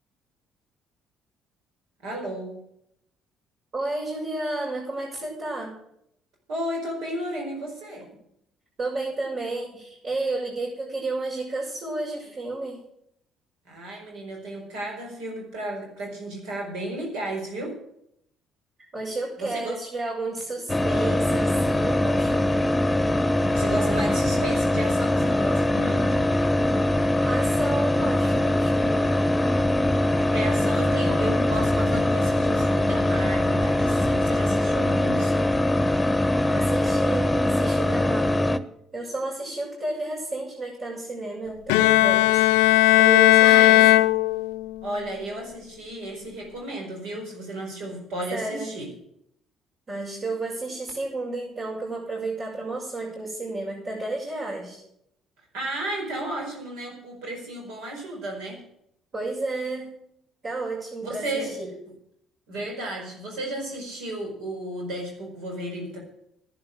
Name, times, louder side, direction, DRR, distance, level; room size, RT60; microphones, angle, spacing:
voice 1, 2.0-2.6 6.5-8.0 13.6-17.7 19.4-19.8 23.4-26.3 30.3-35.3 43.4-44.0 44.8-48.9 55.5-58.6 61.0-61.5 62.5-66.0, right 1 dB, 80° right, 0 dB, 4.8 m, -33 dB
voice 2, 3.7-5.8 8.8-12.8 18.9-22.6 27.0-29.1 36.5-38.6 38.9-42.5 43.0-43.8 48.3-48.7 49.9-54.8 59.1-59.9 60.4-61.7, right 2 dB, 55° right, -7 dB, 7.4 m, -31 dB
sound 1, 20.7-38.6, left 1 dB, 15° left, 1.0 m, -22 dB
Bowed string instrument, 41.7-44.8, left 18 dB, 90° left, 0.5 m, -17 dB
11.0 x 9.9 x 8.0 m, 0.74 s
supercardioid pair, 65°, 0 cm